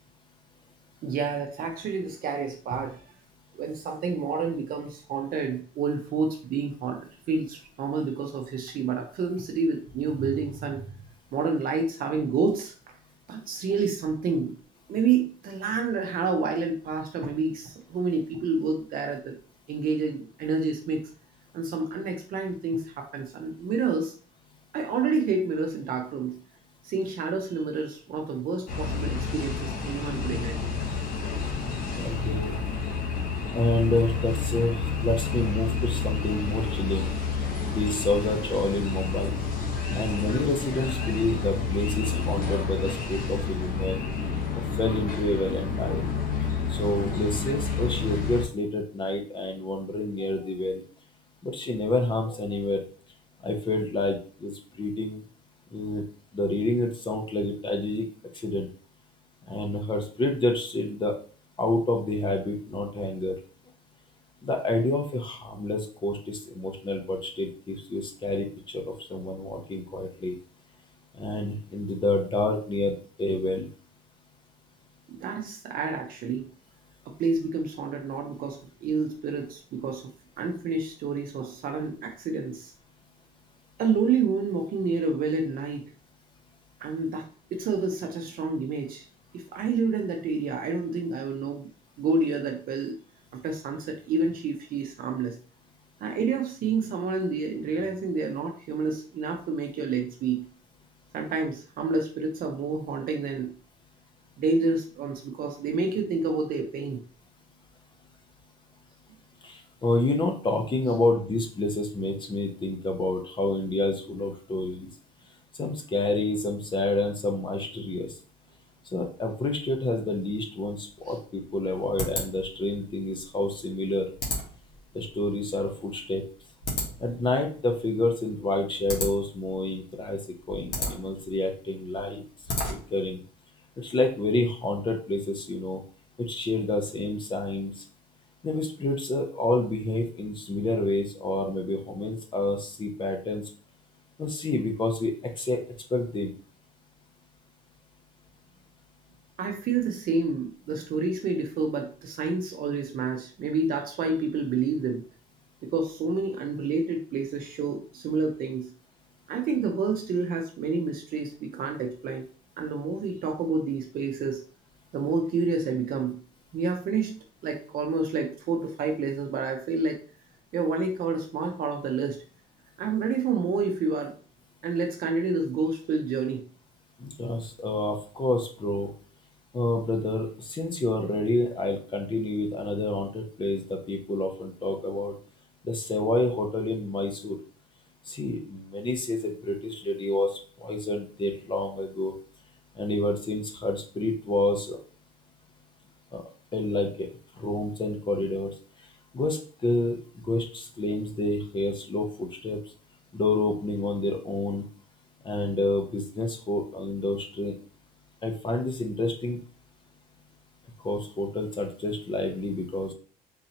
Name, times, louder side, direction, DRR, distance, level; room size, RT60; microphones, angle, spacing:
voice 1, 1.0-3.0 3.5-11.0 11.3-12.7 13.3-14.5 14.9-19.4 19.7-21.0 21.5-24.1 24.7-26.4 26.8-30.7 75.1-76.5 77.2-80.0 80.4-82.7 83.8-85.8 86.8-87.2 87.5-89.1 89.3-91.7 92.0-93.0 93.3-95.4 96.0-100.4 101.1-103.5 104.4-107.0 149.4-155.0 155.6-158.7 159.3-162.3 162.6-164.4 164.9-166.2 166.5-167.2 167.4-170.0 170.5-172.2 172.8-174.1 174.6-176.4, right 4 dB, 60° right, 4 dB, 0.6 m, -29 dB
sound 1, 28.7-48.4, left 5 dB, 55° left, 1.0 m, -29 dB
voice 2, 31.9-32.6 33.5-37.1 37.6-39.4 39.9-44.0 44.8-46.0 46.7-50.8 51.4-52.8 53.4-55.2 55.7-56.0 56.3-58.1 58.4-58.7 59.5-61.2 61.6-63.3 64.4-68.5 68.7-70.4 71.2-73.7 109.4-114.9 115.6-118.1 118.9-124.1 124.9-126.2 127.0-130.2 130.5-132.2 132.9-133.2 133.8-135.8 136.2-137.7 138.4-143.4 144.2-145.6 145.9-146.3 177.0-178.9 179.5-185.1 185.6-187.4 188.1-192.1 192.8-194.8 196.1-196.2 196.5-197.1 197.4-198.5 199.1-200.0 200.2-202.6 203.1-204.6 205.2-207.6 208.2-209.4 210.8-212.9, left 2 dB, 30° left, 4 dB, 0.8 m, -28 dB
mouse click, 120.9-133.1, left 2 dB, 80° left, 1.3 m, -36 dB
3.9 x 2.7 x 2.8 m, 0.40 s
cardioid pair, 110°, 17 cm